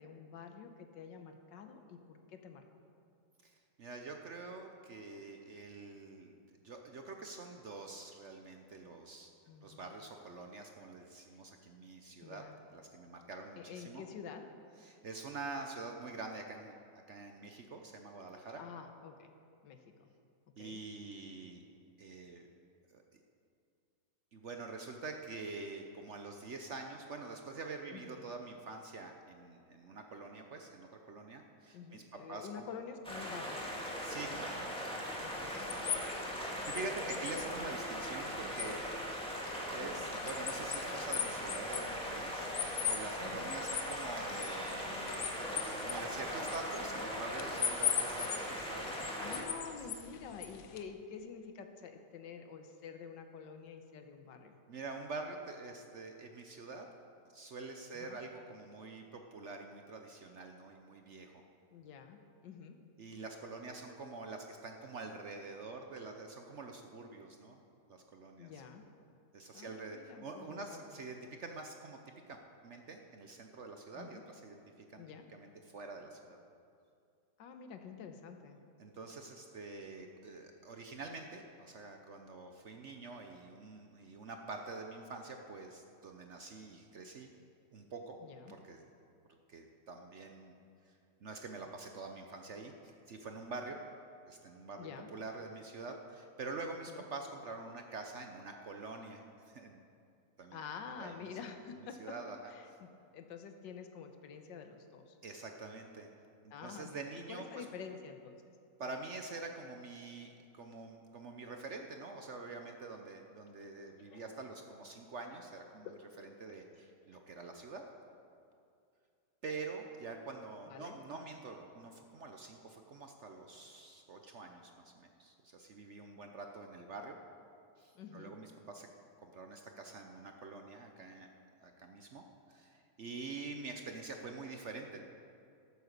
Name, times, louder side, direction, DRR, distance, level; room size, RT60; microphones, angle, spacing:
voice 1, 0.0-2.6 9.5-9.9 12.2-12.6 13.6-14.5 18.6-19.3 19.6-20.1 20.6-20.8 27.9-28.3 31.7-33.6 35.2-35.5 37.0-37.1 43.2-43.5 49.2-54.6 57.9-58.2 61.7-62.7 68.4-68.8 69.5-70.8 73.9-74.2 75.0-75.2 77.4-78.6 88.2-88.5 94.8-95.1 96.9-97.0 100.5-102.1 102.5-105.2 106.5-108.5 113.5-113.7 114.0-114.2 115.8-116.0 116.5-116.8 120.7-121.0 127.9-128.3, left 6 dB, 85° left, 6 dB, 1.6 m, -48 dB
voice 2, 3.4-6.4 6.6-9.3 9.6-12.4 12.7-14.0 14.8-18.6 20.6-21.6 22.0-22.5 22.9-23.0 24.3-32.7 34.0-35.1 35.7-36.1 36.3-38.8 39.1-39.2 39.5-42.5 42.8-45.4 45.8-49.0 49.8-49.9 54.7-56.9 57.3-61.4 63.0-67.6 67.9-68.5 69.3-72.0 72.3-75.0 75.3-76.4 78.8-87.3 87.7-88.2 88.5-88.8 89.5-90.5 90.9-91.0 91.2-93.8 94.3-99.8 100.4-100.6 101.0-101.4 102.0-102.5 105.2-106.1 106.4-107.6 108.8-115.9 116.2-117.8 119.4-127.2 127.8-128.9 129.2-131.3 131.6-135.0, right 3 dB, 55° right, 4 dB, 0.8 m, -46 dB
sound 1, 33.0-49.4, equal, 5° left, 1.7 m, -40 dB
sound 2, 35.2-50.8, left 8 dB, 55° left, 0.9 m, -41 dB
13.0 x 7.9 x 6.7 m, 2.4 s
omnidirectional pair, 1.9 m